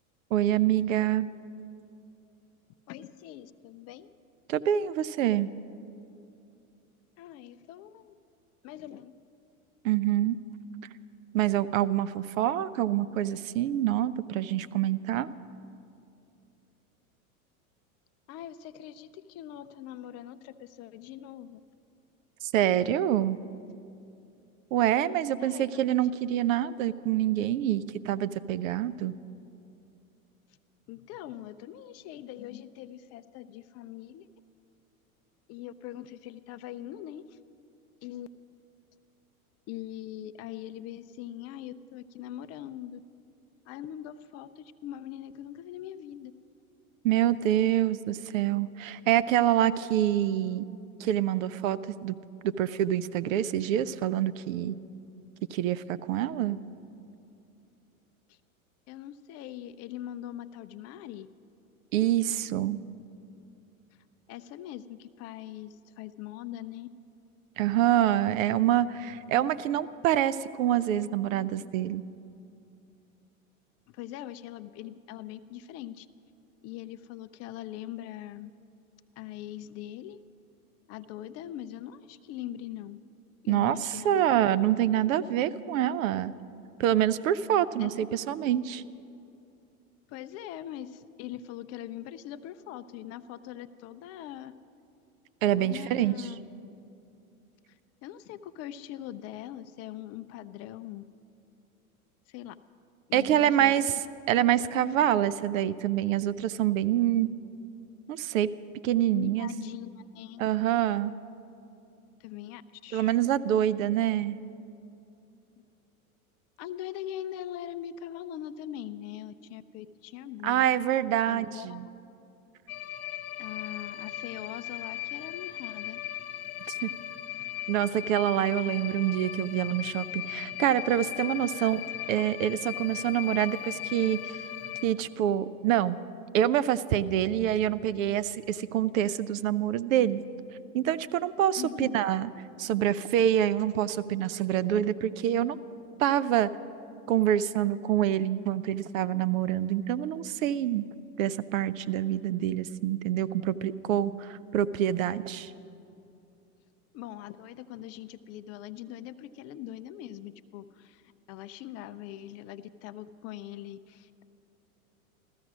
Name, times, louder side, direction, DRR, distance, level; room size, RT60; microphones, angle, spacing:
voice 1, 0.3-1.3 4.5-5.5 9.8-10.4 11.3-15.3 22.5-23.4 24.7-29.1 47.0-50.7 51.0-52.2 52.4-54.8 55.5-56.6 61.9-62.8 67.6-72.0 83.5-86.3 86.8-88.8 95.4-96.1 103.1-103.9 104.3-107.3 108.1-108.5 108.8-109.5 110.4-111.1 112.9-114.4 120.4-121.9 126.8-126.9 127.7-131.8 132.1-134.3 134.8-136.0 136.3-140.2 140.7-142.3 142.6-145.6 146.0-146.5 147.1-150.8 151.2-155.5, right 11 dB, 65° right, 16 dB, 0.6 m, -26 dB
voice 2, 2.9-4.1 7.2-8.1 8.6-9.1 18.3-21.6 25.4-26.1 30.9-34.3 35.5-37.4 38.0-38.3 39.7-43.0 43.7-46.3 58.3-58.4 58.9-61.3 64.3-66.9 73.9-76.1 76.6-78.5 79.2-80.2 80.9-83.0 83.4-84.4 87.8-88.2 90.1-94.5 95.5-96.4 97.7-101.0 102.3-102.6 103.1-104.0 109.1-110.4 112.2-113.2 115.6-115.7 116.6-120.6 121.2-121.9 123.4-126.0 141.6-142.0 156.9-164.2, left 12 dB, 35° left, 13 dB, 0.5 m, -42 dB
sound 1, 122.7-134.8, left 13 dB, 85° left, 1.0 m, -38 dB
14.5 x 14.5 x 6.2 m, 2.7 s
hypercardioid pair, 100°, 43 cm